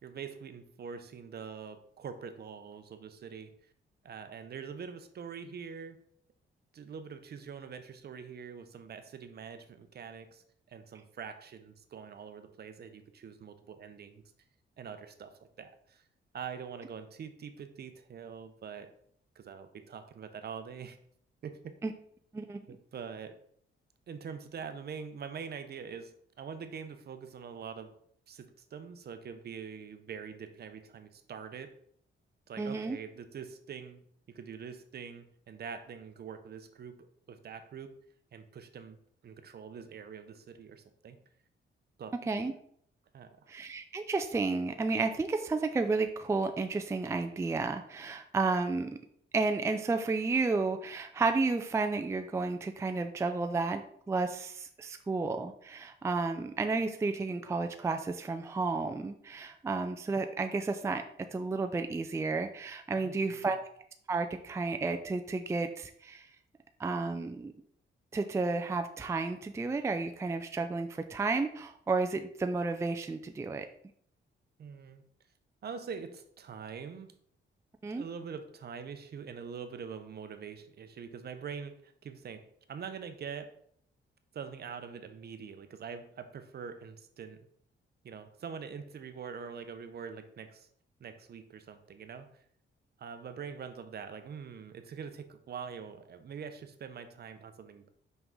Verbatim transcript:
you're basically enforcing the corporate laws of the city. Uh, and there's a bit of a story here, a little bit of choose your own adventure story here with some city management mechanics and some fractions going all over the place, and you could choose multiple endings and other stuff like that. I don't want to go into too deep with detail, but because I'll be talking about that all day. But in terms of that, the main my main idea is I want the game to focus on a lot of systems, so it could be very different every time you start it. It's like, mm-hmm. okay, this, this thing, you could do this thing and that thing, you could work with this group, with that group, and push them in control of this area of the city or something. So, Okay. uh, Interesting. I mean, I think it sounds like a really cool, interesting idea. Um, and and so for you, how do you find that you're going to kind of juggle that plus school? Um, I know you said you're taking college classes from home, um, so that I guess that's not, it's a little bit easier. I mean, do you find like it's hard to kind of to to get um, to to have time to do it? Are you kind of struggling for time, or is it the motivation to do it? mm, I would say it's time, a Hmm? little bit of time issue and a little bit of a motivation issue because my brain keeps saying, I'm not gonna get something out of it immediately because I I prefer instant, you know, someone an instant reward or like a reward like next next week or something, you know? Uh, my brain runs off that, like, hmm, it's gonna take a while. Maybe I should spend my time on something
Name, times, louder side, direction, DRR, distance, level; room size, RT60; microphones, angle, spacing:
voice 1, 0.0-3.5 4.0-6.0 6.7-14.2 14.8-16.0 16.3-18.9 19.3-21.0 21.4-21.8 22.7-23.4 24.1-27.9 28.3-31.7 32.5-34.0 34.3-37.9 38.3-39.0 39.2-41.2 42.0-42.3 43.1-43.5 63.0-63.6 74.6-75.0 75.6-77.1 77.9-83.5 84.3-87.4 88.0-90.7 91.0-92.4 93.0-97.9, right 6 dB, 50° right, 9 dB, 0.7 m, -44 dB
voice 2, 32.6-33.0 42.3-42.5 43.5-49.0 49.3-61.0 61.3-63.6 64.1-66.3 66.8-67.5 68.1-73.7 77.8-78.0, right 3 dB, 15° right, 7 dB, 0.4 m, -32 dB
5.9 x 5.3 x 3.7 m, 0.64 s
wide cardioid pair, 130°, 20 cm